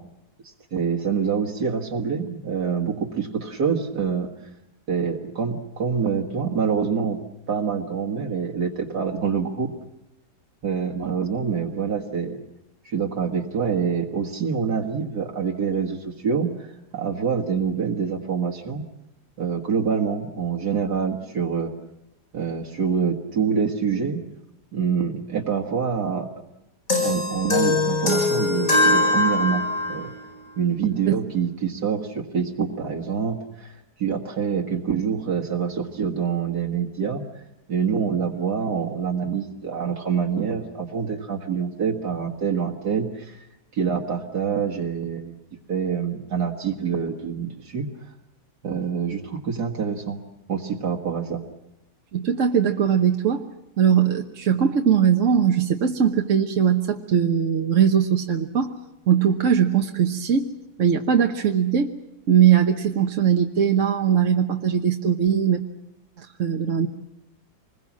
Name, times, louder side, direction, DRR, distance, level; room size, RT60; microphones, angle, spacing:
voice 1, 0.7-4.3 4.9-7.2 7.5-9.7 10.6-12.4 12.9-18.8 19.4-21.7 22.3-24.2 24.7-26.3 27.0-30.1 30.6-37.2 37.7-43.4 43.7-45.3 45.7-47.9 48.6-50.2 50.5-51.4, right 6 dB, 70° right, 1 dB, 2.3 m, -26 dB
sound 1, 26.9-30.1, left 2 dB, 50° left, 6.8 m, -21 dB
voice 2, 52.1-53.4 53.8-58.7 59.1-60.5 60.8-61.9 62.3-65.6 66.2-66.9, right 8 dB, 50° right, 3 dB, 1.4 m, -20 dB
26.0 x 21.0 x 7.3 m, 0.90 s
omnidirectional pair, 1.8 m